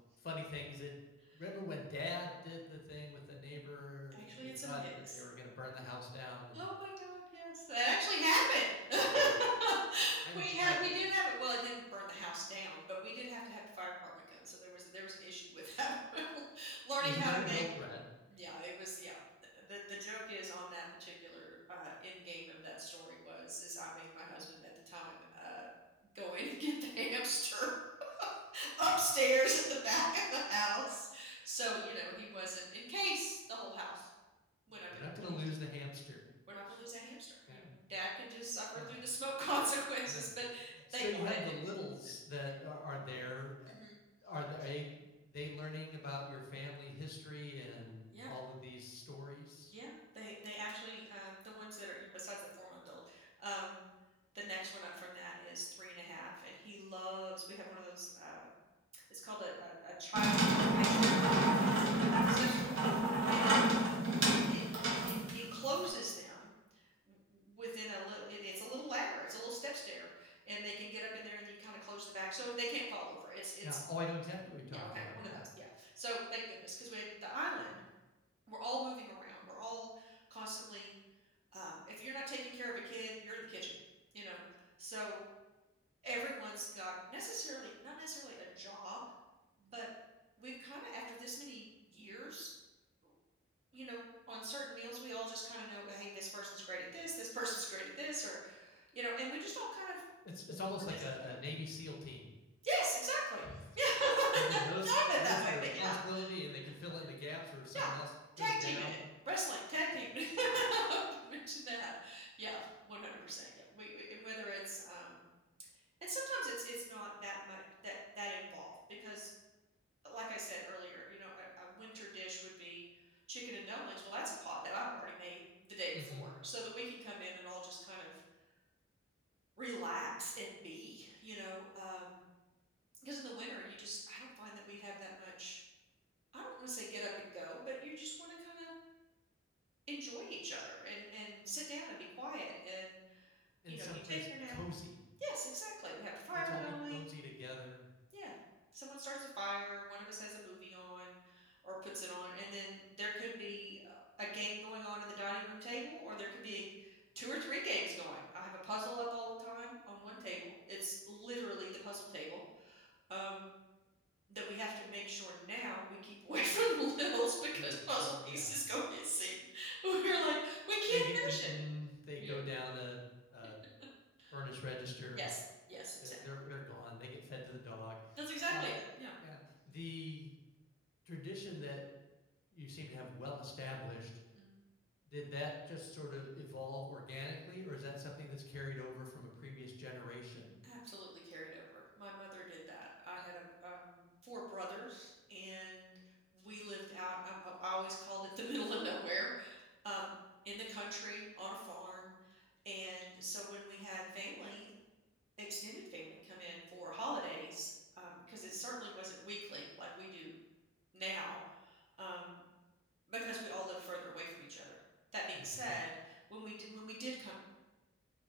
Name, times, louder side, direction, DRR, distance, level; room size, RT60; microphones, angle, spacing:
voice 1, 0.2-0.9 1.3-6.6 10.2-10.8 17.0-18.0 34.7-36.2 36.7-36.8 37.5-37.7 38.7-38.9 40.1-40.2 40.9-43.7 44.2-49.8 73.6-75.4 100.3-102.3 103.4-103.5 104.4-104.9 105.2-108.1 108.4-109.0 125.9-126.3 143.6-145.0 146.5-147.9 167.6-167.8 168.0-168.5 170.9-173.0 173.3-173.6 174.3-175.2 176.0-178.2 178.4-178.7 179.2-180.3 181.1-181.8 182.5-184.1 185.1-190.6 215.5-215.7, left 2 dB, 50° left, 1 dB, 0.4 m, -45 dB
voice 2, 4.1-4.9 6.5-17.6 18.3-19.2 19.5-25.7 26.1-27.7 28.0-34.1 34.7-35.3 36.5-41.4 43.7-44.0 48.1-48.3 49.7-53.8 54.3-58.5 59.1-63.6 64.5-64.6 65.0-66.5 67.1-73.6 74.7-77.8 78.5-80.9 81.5-83.8 84.1-84.4 84.8-85.2 86.0-89.1 89.6-89.9 90.4-92.5 93.0-93.1 93.7-100.0 100.9-101.3 102.6-103.4 103.8-106.3 107.7-107.9 108.4-109.0 109.3-115.3 116.0-118.7 119.0-119.3 120.0-122.9 123.3-128.2 129.6-132.2 133.0-135.6 136.3-138.7 139.9-143.3 143.7-144.6 145.2-147.1 148.1-148.3 148.7-163.5 164.3-171.5 172.2-172.4 174.2-174.4 175.2-175.4 175.7-176.2 178.2-179.1 184.4-184.5 190.6-195.9 196.3-200.1 200.4-204.7 205.4-207.7 208.0-210.4 210.9-212.4 213.1-214.8 215.1-217.3, right 1 dB, 30° right, -3 dB, 0.5 m, -41 dB
Shopping cart - carriage slow speed, 60.1-65.9, right 1 dB, 85° right, 0.6 m, -31 dB
2.5 x 2.3 x 3.6 m, 1.0 s
head